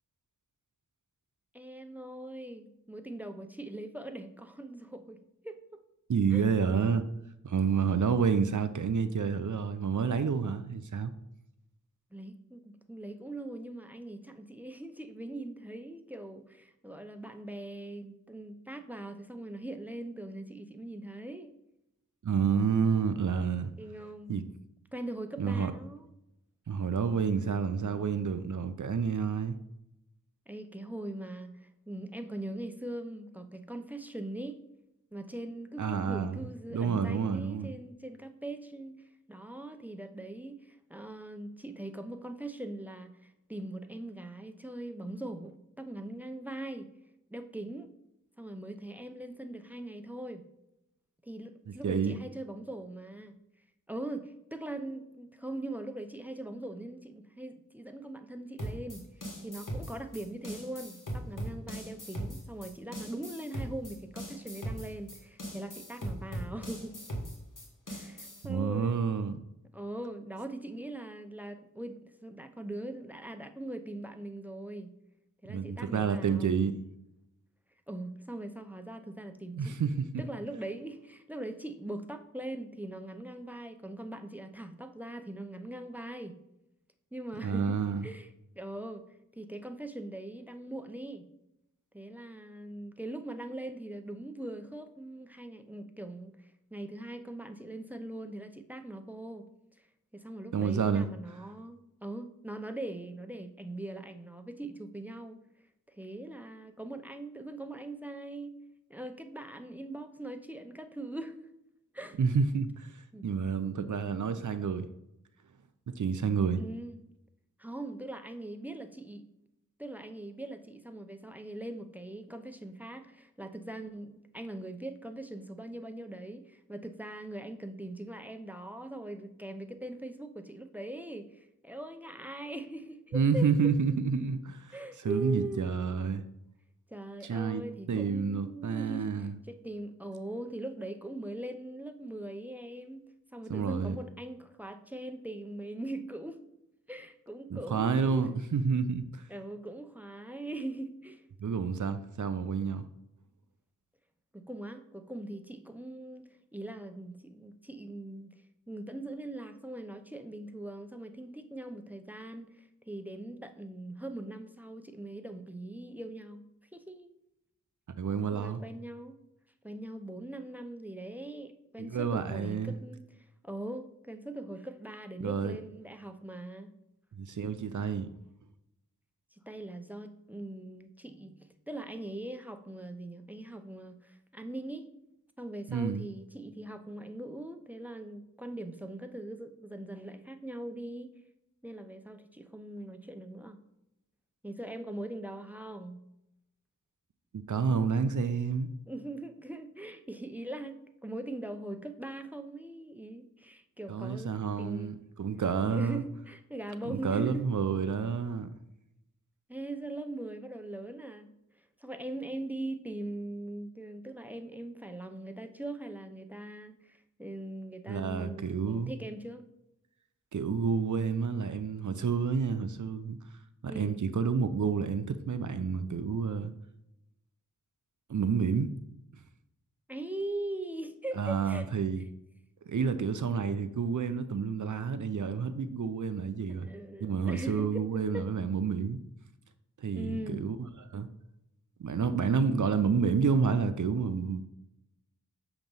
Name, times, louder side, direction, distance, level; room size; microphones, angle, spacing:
voice 1, 1.5-5.2 5.4-5.8 6.3-6.5 12.1-21.5 23.8-24.4 24.9-26.1 30.5-34.6 35.1-39.0 39.3-46.9 47.3-47.9 48.4-50.4 51.2-53.3 53.9-59.1 59.4-66.9 67.9-69.1 69.7-74.9 75.4-76.6 77.9-79.8 80.2-86.4 87.1-88.3 88.6-89.0 89.3-91.3 91.9-96.3 96.7-99.5 100.1-105.4 105.9-108.5 108.9-111.5 111.9-112.2 113.1-113.3 116.6-117.0 117.6-119.3 119.8-133.5 134.7-135.7 136.9-146.4 146.9-148.3 149.3-151.2 154.3-158.3 158.7-162.5 162.9-166.4 166.7-167.1 168.3-169.2 169.6-176.7 179.5-184.8 185.4-191.2 191.6-193.6 194.4-196.0 198.9-204.3 204.6-205.0 205.6-207.4 209.5-211.3 211.8-219.5 223.7-224.0 229.9-231.7 236.6-237.8 238.1-238.3 239.9-240.4, right 1 dB, 5° right, 0.5 m, -41 dB
voice 2, 6.1-7.1 7.4-11.1 22.2-23.7 24.3-24.4 25.4-25.7 26.7-29.6 35.8-36.4 36.7-37.7 51.7-52.2 68.5-69.4 75.5-76.8 79.5-80.2 87.4-88.1 100.5-101.1 112.2-112.9 113.2-114.9 115.9-116.6 133.1-134.8 135.0-136.2 137.2-139.3 143.5-144.0 147.5-149.2 151.4-152.9 168.0-168.6 171.8-172.7 175.2-175.6 177.1-178.1 185.7-186.1 197.3-198.7 203.9-206.0 206.9-208.5 217.9-218.9 220.3-223.2 223.6-226.5 228.1-228.7 231.1-232.0 232.7-236.7 237.0-239.0 239.8-240.6 240.9-241.1 241.8-244.4, right 6 dB, 70° right, 0.5 m, -29 dB
sound 1, 58.6-68.5, right 1 dB, 85° left, 1.5 m, -39 dB
6.3 x 3.0 x 5.3 m
wide cardioid pair, 50°, 31 cm